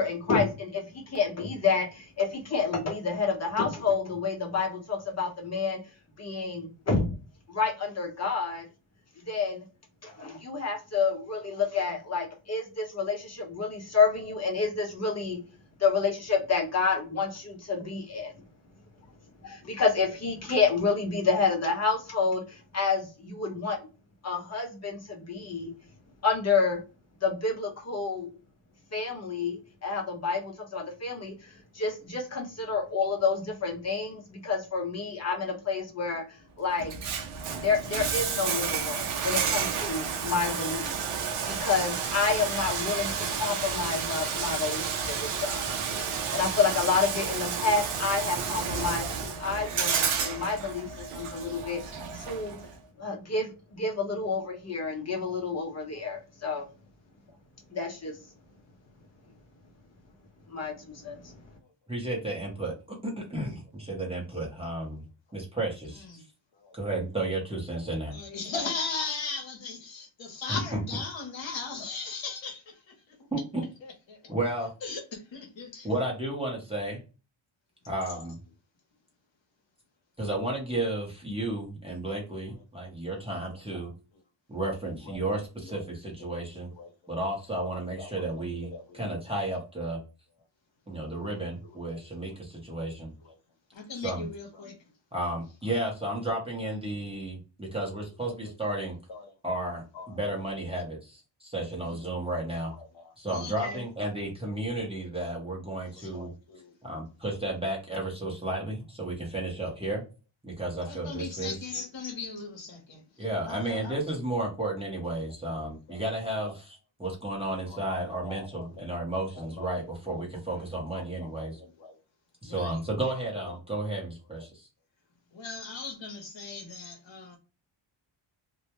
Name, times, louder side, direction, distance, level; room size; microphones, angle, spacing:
voice 1, 0.0-5.8 6.2-7.2 7.5-8.6 9.2-9.7 10.0-15.4 15.8-18.3 19.4-23.8 24.2-25.7 26.2-26.8 27.2-28.3 28.9-31.3 31.7-36.2 36.6-37.0 37.6-40.9 41.5-45.7 46.3-52.6 53.0-56.7 57.7-58.2 60.5-61.3, left 4 dB, 30° left, 0.8 m, -29 dB
Bathtub (filling or washing), 36.8-52.7, right 6 dB, 80° right, 0.6 m, -31 dB
voice 2, 54.2-55.1 55.5-55.6 55.9-56.1 57.3-57.4 63.8-64.6 65.3-65.4 65.8-66.2 66.5-67.6 68.1-76.3 78.0-78.5 80.4-80.7 82.5-82.6 83.2-83.9 84.1-84.2 85.0-85.8 86.2-86.3 86.7-87.1 87.6-89.1 89.5-89.9 91.5-92.0 92.3-92.8 93.2-93.4 93.7-94.9 95.4-95.7 96.1-96.3 97.1-97.2 98.2-99.3 99.9-100.3 100.7-100.8 101.8-102.1 102.5-104.5 105.9-106.8 107.2-107.7 109.3-109.8 110.8-114.1 115.0-116.5 117.5-118.9 119.3-122.0 122.4-123.6 124.4-124.5 125.3-127.4, left 4 dB, 65° left, 0.8 m, -41 dB
voice 3, 61.9-65.0 65.3-66.0 66.7-68.2 73.3-73.4 74.3-74.7 75.8-77.0 77.9-78.3 80.2-83.9 84.5-86.7 87.1-88.7 88.9-90.0 90.9-93.1 94.0-94.2 95.1-98.9 99.4-102.7 103.2-106.3 106.8-110.0 110.4-111.5 113.2-116.5 117.0-121.5 122.4-124.7, right 1 dB, 10° right, 0.7 m, -33 dB
2.2 x 2.1 x 2.8 m
wide cardioid pair, 155°, 50 cm